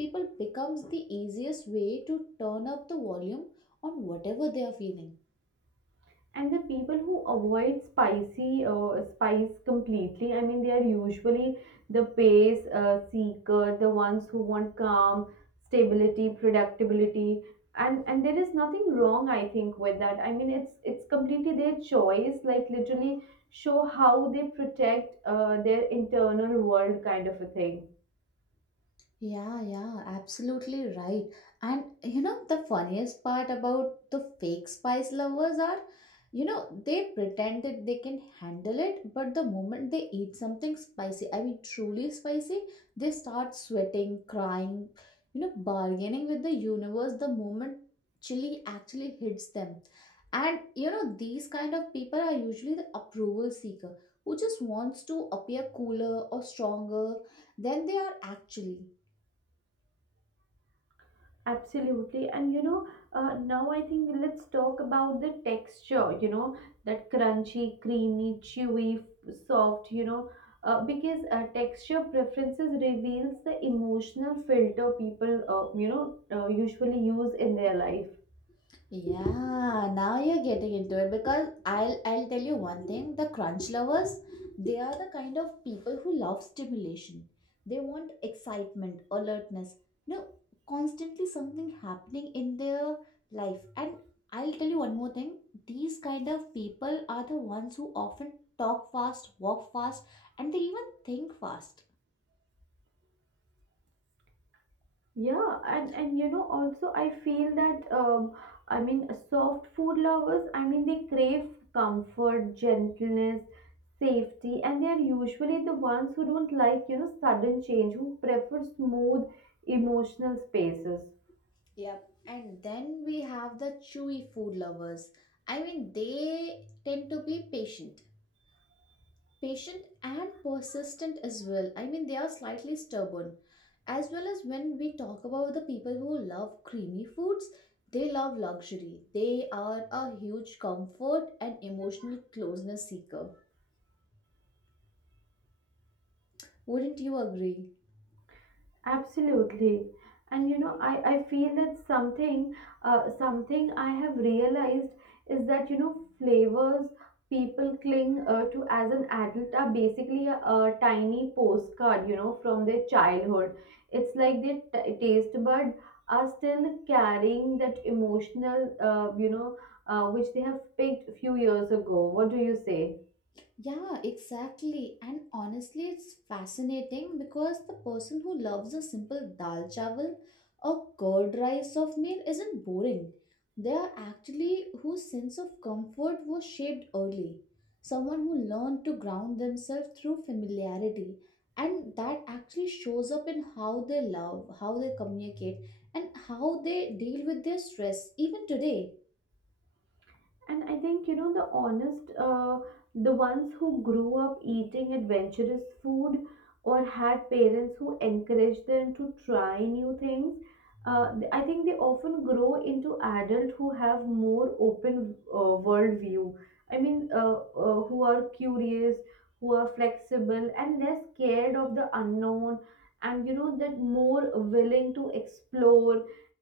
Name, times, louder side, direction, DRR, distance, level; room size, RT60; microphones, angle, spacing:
voice 1, 0.0-3.5 3.8-5.1 29.2-35.8 36.3-42.6 43.0-44.9 45.3-47.7 48.2-52.8 53.1-53.9 54.3-58.9 78.9-87.2 87.7-89.7 90.1-90.2 90.7-93.0 93.3-93.9 94.3-95.3 95.7-98.3 98.6-100.0 100.4-101.6 121.8-122.0 122.2-125.0 125.5-126.5 126.9-127.9 129.4-133.3 133.9-137.4 137.9-143.3 146.7-147.7 173.6-176.0 176.3-177.6 177.9-180.1 180.6-183.1 183.6-187.3 187.8-191.1 191.6-195.5 195.9-198.9, left 1 dB, 25° left, 4 dB, 0.3 m, -33 dB
voice 2, 6.3-11.6 11.9-15.3 15.7-17.4 17.7-23.2 23.5-27.8 61.5-70.2 70.6-78.1 105.2-111.5 111.7-113.4 114.0-119.2 119.7-121.0 148.8-149.9 150.3-154.9 155.3-156.9 157.3-163.5 163.9-165.7 166.1-171.0 171.2-172.9 200.5-202.7 202.9-206.2 206.6-210.4 210.8-216.3 216.7-218.9 219.4-222.6 223.0-225.2 225.5-226.0, right 3 dB, 75° right, 5 dB, 0.5 m, -27 dB
2.7 x 2.1 x 2.2 m, 0.39 s
head